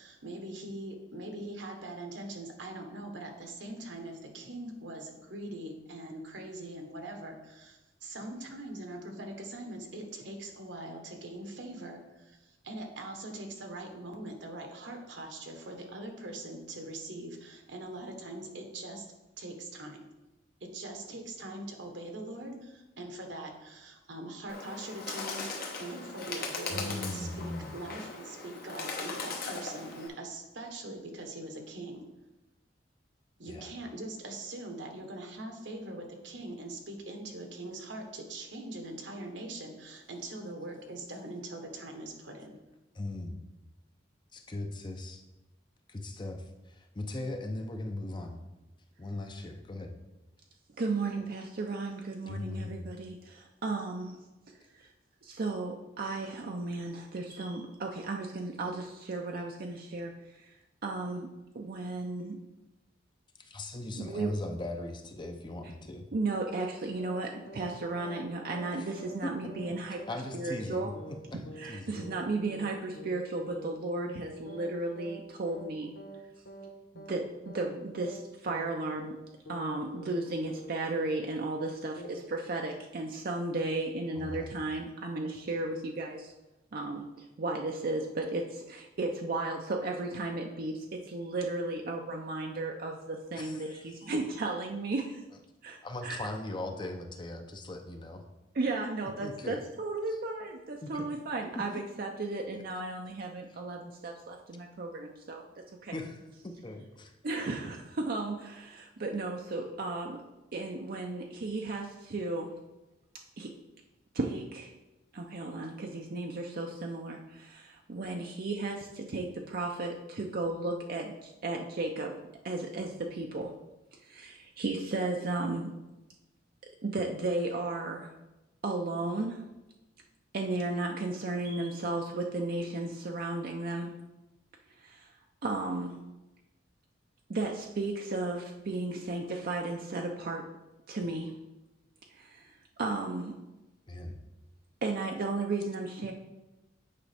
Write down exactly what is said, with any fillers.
Maybe he maybe he had bad intentions, I don't know, but at the same time, if the king was greedy and crazy and whatever, sometimes in our prophetic assignments, it takes a while to gain favor. And it also takes the right moment, the right heart posture for the other person to receive. And a lot of times it just takes time. It just takes time to obey the Lord and for that um, heart posture to change and for the ability to speak life and speak God into that person, and especially because he was a king. You yeah. can't just assume that you're going to have favor with a king and speak into a king's heart to change an entire nation until the work is done, until the time is put in. Mm. It's good, sis. Good stuff. Matea, and then we're going to move on. One last share. Go ahead. Good morning, Pastor Ron. Good morning, Good morning. everybody. Um, so I, oh man, there's some, okay, I was going to, I'll just share what I was going to share. Um, when... I'll send you some Amazon batteries today if you want me to. No, actually, you know what, Pastor Ron, I know, and I, this is not me being hyper-spiritual. This is not me being hyper-spiritual, but the Lord has literally told me that the this fire alarm um, losing its battery and all this stuff is prophetic, and someday in another time I'm going to share with you guys um, why this is, but it's it's wild. So every time it beeps, it's literally a reminder of the thing that he's been telling me. I'm gonna clown you all day, Matea, just letting you know. Yeah, no, that's okay. that's totally fine. That's totally fine. I've accepted it, and now I only have eleven steps left in my program, so that's okay. Okay. um, but no, so um, and when he has to, he take. Okay, hold on, because these names are so similar. When he has to take the prophet to go look at at Jacob as as the people, he says um, that they are alone and they are not concerning themselves with the nations surrounding them. Um, that speaks of being sanctified and set apart to me. Um, Man. And I, the only reason I'm sharing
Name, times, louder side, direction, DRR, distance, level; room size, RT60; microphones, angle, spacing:
voice 1, 0.0-19.0 19.4-20.0 20.6-32.0 33.4-42.5, right 1 dB, 75° right, 3 dB, 1.2 m, -42 dB
Bird, 24.5-30.1, left 4 dB, 55° left, 1.0 m, -39 dB
voice 2, 26.7-27.8 33.5-33.7 42.9-43.4 44.3-45.2 45.9-48.4 49.0-50.0 52.3-52.8 63.4-66.1 68.8-68.9 69.2-69.3 69.7-72.0 84.1-84.5 93.4-94.2 95.8-98.2 99.0-99.6 100.8-101.1 101.5-101.6 102.5-102.6 105.9-107.1 143.9-144.2, left 2 dB, 25° left, 5 dB, 0.6 m, -39 dB
voice 3, 50.8-54.2 54.5-54.9 55.2-60.5 60.8-61.3 61.5-62.4 64.0-64.3 66.1-70.0 70.3-70.9 71.6-75.9 76.9-79.2 79.5-86.3 86.7-95.2 95.6-96.3 98.5-105.4 105.8-105.9 107.2-110.2 110.5-112.5 113.4-113.5 114.1-114.7 115.1-122.2 122.4-123.6 124.0-125.7 126.8-128.1 128.6-129.4 130.3-133.9 134.8-135.1 135.4-136.0 137.3-140.5 140.9-141.3 142.1-143.3 144.8-146.1, right 2 dB, 55° right, 1 dB, 0.5 m, -34 dB
sound 1, 66.5-66.7 67.0-67.2 67.5-67.7 68.0-68.2 68.5-68.7 69.0-69.2 69.5-69.7 70.0-70.2 70.5-70.7 71.0-71.2 71.5-71.7 72.0-72.2 72.5-72.7 73.0-73.2 73.5-73.7 74.0-74.2 74.5-74.7 75.0-75.2 75.5-75.7 76.0-76.2 76.5-76.7 77.0-77.2 77.5-77.7 78.0-78.2 78.5-78.7 79.0-79.2 79.5-79.7 80.0-80.2 80.5-80.7 81.0-81.2 81.5-81.7 82.0-82.2, right 1 dB, 85° left, 1.0 m, -46 dB
8.5 x 5.0 x 3.4 m, 1.0 s
head